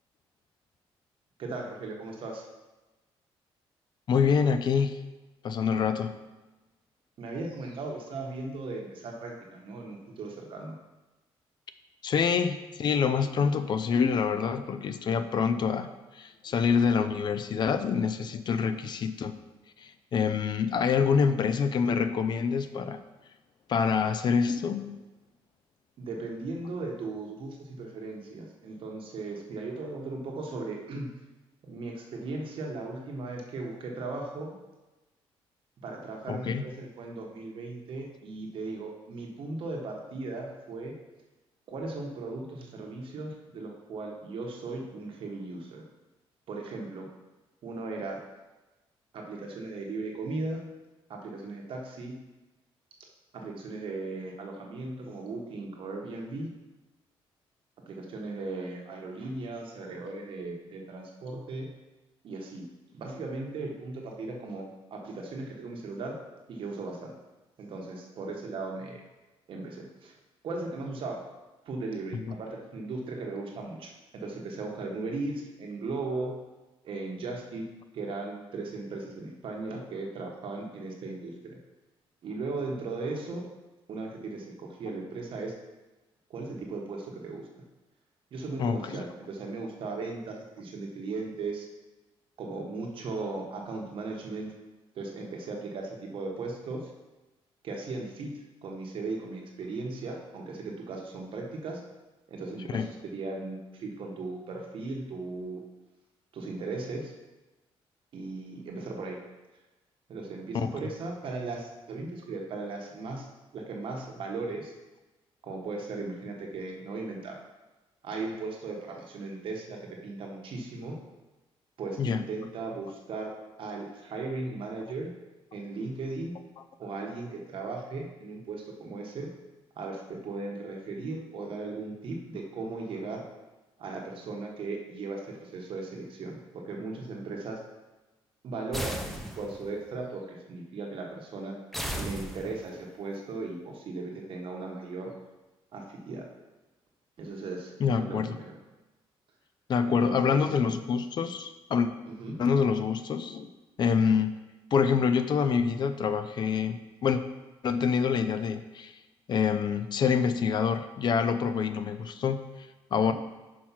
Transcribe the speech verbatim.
¿Qué tal, Rogelio? ¿Cómo estás? Muy bien, aquí, pasando el rato. Me habías comentado que estabas viendo de empezar prácticas, ¿no? En un futuro cercano. Sí, sí, lo más pronto posible, la verdad, porque estoy a pronto a salir de la universidad y necesito el requisito. Em, ¿hay alguna empresa que me recomiendes para, para hacer esto? Dependiendo de tus gustos y preferencias. Entonces, mira, yo te voy a contar un poco sobre mi experiencia la última vez que busqué trabajo para trabajar en Ok, una empresa que fue en dos mil veinte y te digo, mi punto de partida fue cuáles son productos o servicios de los cuales yo soy un heavy user. Por ejemplo, uno era aplicaciones de delivery de comida, aplicaciones de taxi, aplicaciones de alojamiento como Booking o Airbnb, aplicaciones de aerolíneas, agregadores de, de transporte y así. Básicamente el punto de partida eran como aplicaciones que tengo en mi celular y que uso bastante. Entonces, por ese lado me empecé. ¿Cuál es el que más usaba? Food delivery. ujú, Aparte, es una industria que me gusta mucho. Entonces empecé a buscar en Uber Eats, en Globo, en Just Eat, que eran tres empresas en España que trabajaban en esta industria. Y luego dentro de eso, una vez que tienes escogida la empresa, es cuál es el tipo de puesto que te gusta. Yo soy muy ok, comercial, entonces a mí me gustaba ventas, adquisición de clientes, como mucho account management. Entonces empecé a aplicar ese tipo de puestos que hacían fit con mi C V y con mi experiencia, aunque sé que en tu caso son prácticas. Entonces en tu caso sí, serían fit con tu perfil, tu, tus intereses y empezar por ahí. Entonces empiezo ok, por esa. Para las, también pienso que para las más, las que más valores, como puede ser, imagínate que, me voy a inventar, hay un puesto de programación en Tesla que te pinta muchísimo, pues ya, intenta buscar al hiring manager en LinkedIn o a alguien que trabaje en un puesto como ese, a ver si te pueden referir o dar algún tip de cómo llegar a la persona que lleva este proceso de selección, porque muchas empresas valoran ese esfuerzo extra porque significa que la persona le interesa ese puesto y posiblemente tenga una mayor afinidad. Eso es de lo acuerdo, primero. de acuerdo. Hablando de los gustos, Ujú. hablando de los gustos, em, por ejemplo, yo toda mi vida trabajé, bueno, no he tenido la idea de em, ser investigador, ya lo probé y no me gustó. Ahora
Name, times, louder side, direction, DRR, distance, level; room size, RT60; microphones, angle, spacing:
voice 1, 1.4-2.4 7.2-10.7 26.0-31.1 31.6-34.6 35.8-40.9 41.7-45.8 46.5-47.1 47.6-48.2 49.1-50.7 51.1-52.2 53.3-56.5 57.9-61.7 62.2-62.7 62.9-64.6 64.9-66.2 66.5-67.1 67.6-69.0 69.5-70.1 70.4-71.2 71.7-76.3 76.8-77.6 77.9-81.6 82.2-83.4 83.9-85.5 86.3-87.5 88.3-91.7 92.4-94.5 94.9-96.9 97.6-98.3 98.6-101.8 102.3-105.6 106.3-107.1 108.1-109.2 110.1-113.3 113.5-114.7 115.4-117.4 118.0-121.0 121.8-123.3 123.6-125.1 125.5-126.3 126.8-129.3 129.8-133.2 133.8-137.6 138.4-141.5 141.9-145.1 145.7-146.2 147.2-148.6 149.8-150.4 152.0-152.4, right 3 dB, 60° right, 0 dB, 1.2 m, -37 dB
voice 2, 4.1-5.0 5.4-6.1 12.0-15.9 16.2-19.3 19.8-23.0 23.7-25.0 36.3-36.6 72.1-72.2 88.6-89.0 102.7-102.9 110.5-110.7 122.0-122.2 147.8-148.4 149.7-151.9 152.4-153.5 153.8-154.3 154.7-157.2 157.6-158.9 159.3-162.4 162.9-163.1, left 6 dB, 50° left, 10 dB, 0.5 m, -26 dB
sound 1, 138.7-139.7 141.7-142.8, equal, ahead, 0.6 m, -36 dB
6.0 x 4.7 x 5.7 m, 1.1 s
cardioid pair, 125°, 10 cm